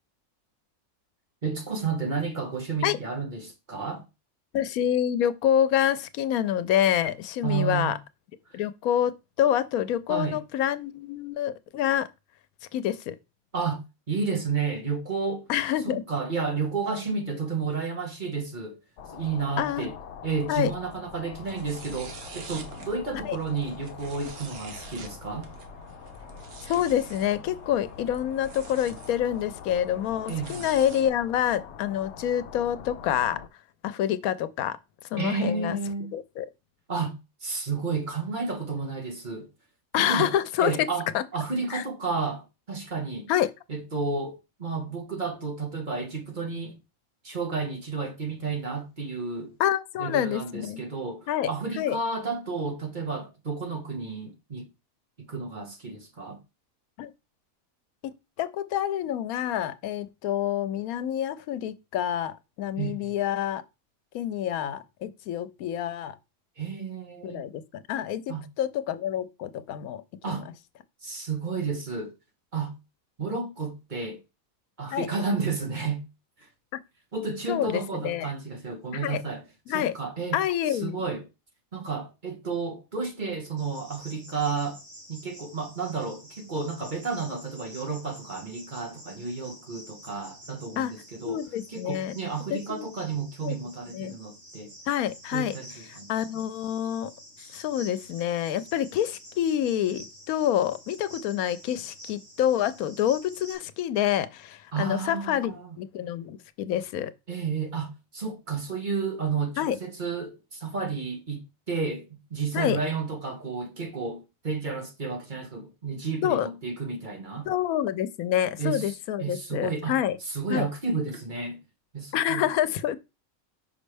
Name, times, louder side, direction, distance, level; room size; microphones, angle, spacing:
voice 1, 1.4-4.0 7.4-8.0 8.5-8.6 10.1-10.4 13.5-15.5 15.8-18.8 19.1-20.0 20.2-25.5 30.3-30.7 35.2-36.1 36.9-37.1 37.4-39.5 40.0-40.3 40.6-43.3 43.7-46.8 47.2-49.5 50.0-54.7 55.2-56.4 62.8-63.2 66.6-67.5 68.3-68.4 70.2-70.4 71.0-72.1 72.5-72.8 73.2-74.2 74.8-76.1 77.1-79.4 79.7-80.4 80.7-81.3 81.7-84.8 85.1-91.4 91.7-94.7 95.3-95.7 96.0-96.1 104.7-105.8 107.3-111.4 111.7-117.5 118.6-120.0 120.2-121.6 121.9-122.5, right 4 dB, 35° right, 1.3 m, -31 dB
voice 2, 4.5-8.0 8.5-9.1 9.4-12.1 12.7-13.2 15.5-16.0 19.6-19.9 20.5-20.7 23.2-23.4 26.7-33.4 33.8-34.8 35.1-35.8 36.1-36.5 39.9-40.9 41.1-41.2 41.7-41.8 43.3-43.5 49.6-50.8 51.3-52.0 57.0-57.1 58.0-63.6 64.1-66.2 67.2-70.5 74.9-75.1 76.7-76.8 77.5-78.3 78.9-79.2 79.7-79.9 80.3-81.0 90.8-90.9 91.2-92.1 92.5-92.9 93.4-93.6 93.9-94.1 94.9-95.5 96.1-97.1 97.4-107.1 109.6-109.8 112.5-112.8 116.2-116.5 117.5-120.2 120.5-120.7 122.1-123.0, left 10 dB, 90° left, 1.1 m, -27 dB
sound 1, 19.0-33.5, left 7 dB, 60° left, 0.9 m, -44 dB
sound 2, 21.3-31.1, right 3 dB, 85° right, 1.6 m, -45 dB
Cricket, 83.6-103.5, equal, 60° right, 3.1 m, -49 dB
5.6 x 5.2 x 3.3 m
omnidirectional pair, 1.5 m